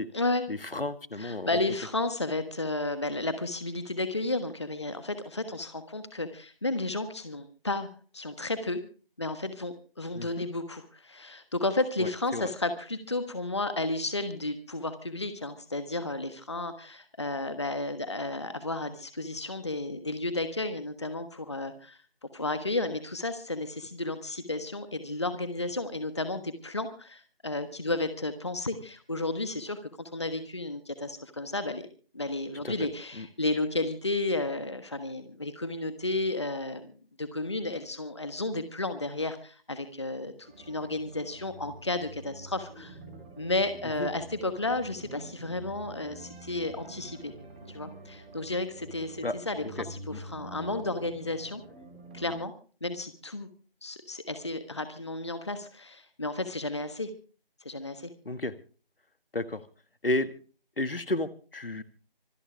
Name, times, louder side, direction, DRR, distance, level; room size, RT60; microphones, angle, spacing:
voice 1, 0.5-1.5 10.2-10.3 12.0-12.5 32.6-32.7 33.2-33.3 44.0-44.1 49.2-49.4 50.1-50.2 58.3-58.5 59.3-59.6 60.0-60.3 60.8-61.8, left 2 dB, 70° left, 12 dB, 1.9 m, -31 dB
voice 2, 1.2-8.8 9.2-22.0 22.3-31.9 32.1-43.0 43.4-47.3 47.7-51.6 52.1-52.5 52.8-53.5 53.8-57.1 57.6-58.1, left 2 dB, 30° left, 10 dB, 1.3 m, -32 dB
sound 1, 40.4-52.4, right 1 dB, 10° right, 3.9 m, -47 dB
25.5 x 12.0 x 3.4 m, 0.39 s
figure-of-eight pair, 170°, 29 cm